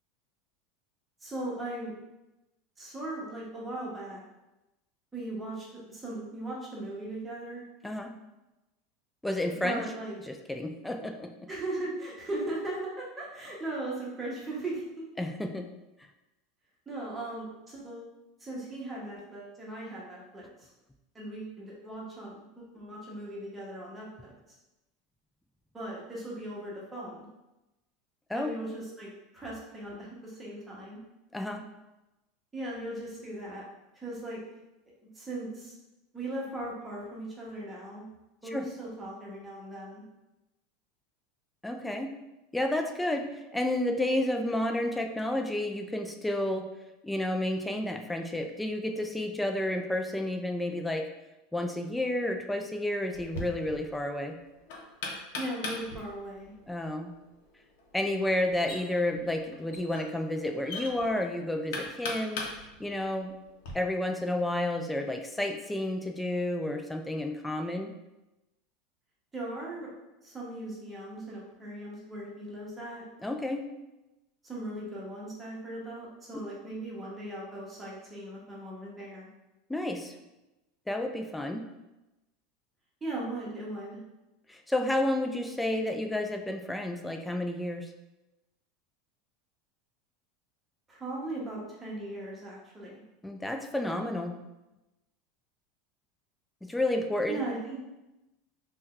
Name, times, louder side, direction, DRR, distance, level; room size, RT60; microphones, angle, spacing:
voice 1, 1.2-1.9 2.8-4.2 5.1-7.6 9.6-10.2 11.5-15.0 16.9-18.0 18.4-20.7 21.1-24.3 25.7-27.3 28.3-31.0 32.5-33.7 33.9-34.4 35.1-35.7 36.1-38.1 38.4-40.0 55.4-56.5 69.3-69.9 70.2-73.0 74.4-79.3 83.0-84.0 90.9-93.0 97.3-97.8, right 1 dB, 15° right, -4 dB, 1.0 m, -38 dB
voice 2, 9.2-9.8 10.3-11.3 15.2-15.7 28.3-28.5 31.3-31.7 38.5-38.7 41.6-42.1 42.5-46.7 47.0-51.1 51.5-54.4 56.7-57.1 57.9-62.5 62.8-63.3 63.7-67.9 73.2-73.7 79.7-80.2 80.9-81.6 84.5-87.9 93.2-94.4 96.6-97.4, left 1 dB, 5° left, 5 dB, 0.3 m, -31 dB
Knock, 53.1-63.7, left 2 dB, 70° left, 0.6 m, -41 dB
2.7 x 2.2 x 3.6 m, 0.98 s
supercardioid pair, 125°, 0 cm